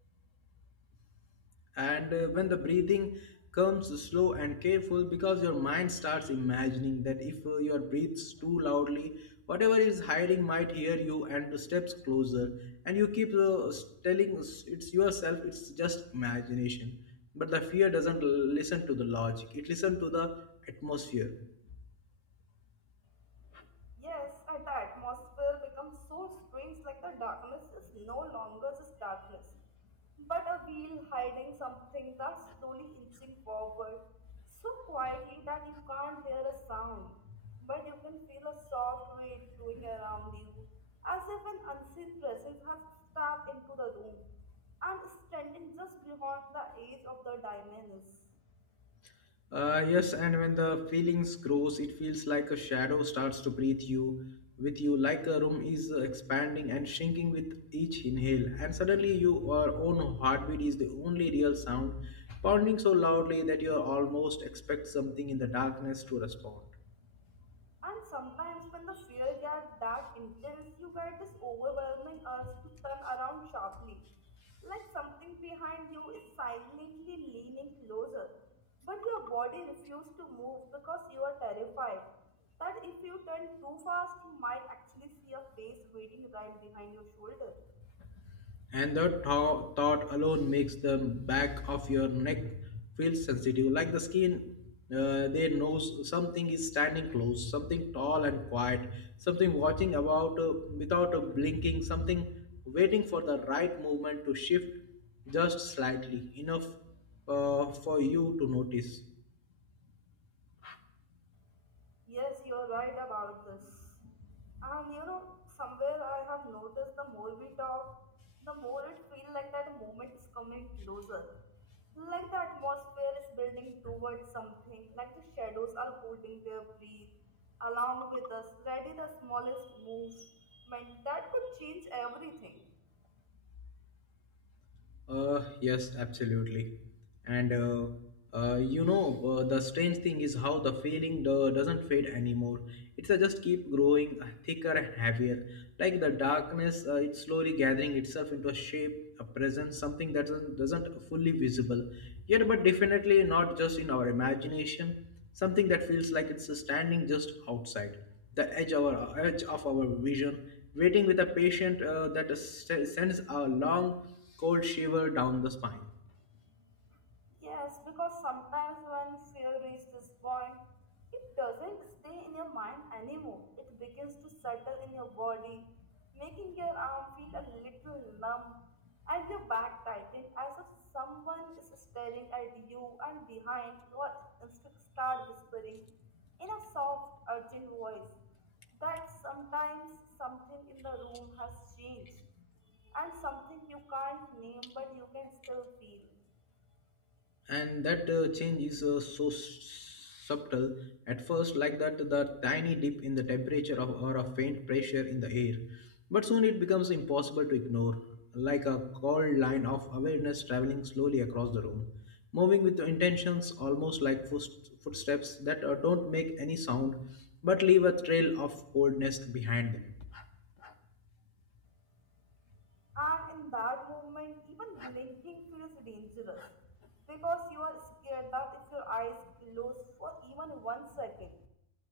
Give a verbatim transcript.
And uh, when the breathing comes slow and careful, because your mind starts imagining that if uh, your breathes too loudly, whatever is hiding might hear you and steps closer, and you keep uh, s- telling s- it's yourself it's just imagination, but the fear doesn't l- listen to the logic, it listens to the atmosphere. Yes, and the atmosphere becomes so strange, like the darkness is no longer just darkness, but a wheel hiding something that's slowly inching forward, so quietly that you can't hear a sound, but you can feel a soft weight flowing around you, as if an unseen presence has stepped into the room and is standing just beyond the edge of the dimensions. Uh, yes, and when the feelings grows, it feels like a shadow starts to breathe you with you, like a room is uh, expanding and shrinking with each inhale, and suddenly your own heartbeat is the only real sound, pounding so loudly that you almost expect something in the darkness to respond. And sometimes when the fear gets that intense, you get this overwhelming urge to turn around sharply. Like something behind you is silently leaning closer. But your body refuses to move because you are terrified that if you turn too fast, you might actually see a face waiting right behind your shoulder. And that thou- thought alone makes the back of your neck feel sensitive, like the skin uh, there knows something is standing close, something tall and quiet, something watching about uh, without a blinking, something waiting for the right movement to shift just slightly enough uh, for you to notice. Yes, you're right about this. And you know, somewhere I have noticed the more we talk, the more it feels like that moment is coming closer. Like the atmosphere is building towards something, like the shadows are holding their breath along with us, ready the smallest movement that could change everything. Uh, yes, absolutely. And uh, uh, you know, uh, the strange thing is how the feeling uh, doesn't fade anymore. It's uh, just keep growing uh, thicker and heavier. Like the darkness, uh, it's slowly gathering itself into a shape, a presence, something that doesn't, doesn't fully visible yet, but definitely not just in our imagination. Something that feels like it's standing just outside the edge of our edge of our vision, waiting with a patient uh, that st- sends a long, cold shiver down the spine. Yes, because sometimes when fear reaches this point, it doesn't stay in your mind anymore. It begins to settle in your body, making your arm feel a little numb and your back tighten as if someone is staring at you, and behind your instinct start whispering in a soft, urgent voice that sometimes something in the room has changed and something you can't name but you can still feel. And that uh, change is uh, so s- subtle at first, like that the tiny dip in the temperature of, or a faint pressure in the air, but soon it becomes impossible to ignore, like a cold line of awareness traveling slowly across the room, moving with intentions almost like foot- footsteps that uh, don't make any sound but leave a trail of coldness behind them. And in that moment, even blinking feels dangerous because you are scared that if your eyes close for even one second,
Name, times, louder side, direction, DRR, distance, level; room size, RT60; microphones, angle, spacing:
voice 1, 1.7-3.2 3.5-9.1 9.5-12.5 12.8-16.9 17.3-20.3 20.6-21.3 49.5-54.1 54.6-66.6 88.7-94.4 94.9-102.3 102.7-104.6 105.3-106.7 107.3-109.0 110.6-110.8 135.1-136.7 137.2-137.9 138.3-148.9 149.4-155.0 155.4-157.9 158.4-160.4 160.7-164.0 164.4-165.8 197.5-200.7 201.1-205.6 206.1-208.0 208.3-211.9 212.3-214.5 214.9-216.9 217.4-220.2 220.6-220.7 224.8-224.9, left 5 dB, 70° left, 7 dB, 1.6 m, -30 dB
voice 2, 24.0-29.4 30.2-34.0 34.6-37.1 37.6-40.7 41.0-42.9 43.2-44.2 44.8-48.0 67.8-72.6 72.8-74.0 74.6-78.3 78.8-82.1 82.6-87.5 112.1-113.8 114.6-117.9 118.4-121.3 122.0-127.1 127.6-132.6 167.4-170.6 171.1-175.7 176.1-178.6 179.1-180.7 180.9-181.6 181.9-184.5 185.0-185.8 186.4-188.1 188.8-192.1 192.9-196.1 223.0-226.4 227.1-231.3, right 1 dB, 25° right, 2 dB, 2.0 m, -40 dB
14.0 x 12.5 x 7.5 m, 0.77 s
omnidirectional pair, 1.4 m